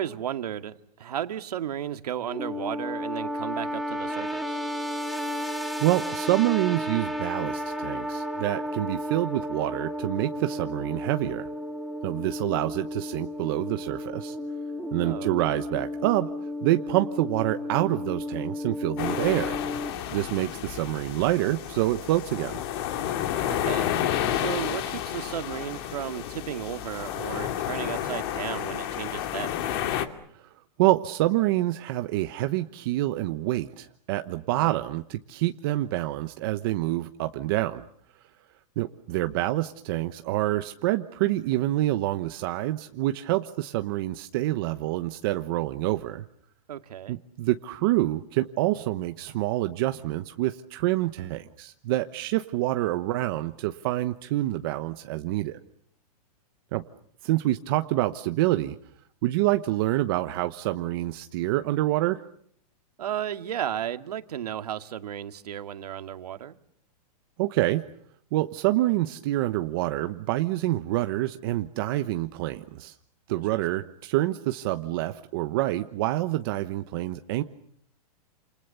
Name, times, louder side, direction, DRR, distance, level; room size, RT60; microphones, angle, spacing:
voice 1, 0.0-4.6 15.0-15.6 23.5-23.9 24.3-29.5 34.5-34.8 46.7-47.2 63.0-66.6 73.3-73.9, right 10 dB, 75° right, 8 dB, 2.2 m, -34 dB
sad bit one, 2.2-19.9, left 1 dB, ahead, 2.1 m, -33 dB
voice 2, 5.8-11.5 12.0-14.4 14.9-16.3 16.6-19.6 20.1-22.6 30.8-37.8 38.8-46.2 47.1-55.6 56.7-56.8 57.2-58.8 59.2-62.2 67.4-67.8 68.3-72.9 73.3-77.4, right 16 dB, 35° right, 9 dB, 1.1 m, -27 dB
sound 1, 19.0-30.0, left 11 dB, 40° left, 2.5 m, -31 dB
29.5 x 28.5 x 7.0 m, 0.68 s
supercardioid pair, 170°, 20 cm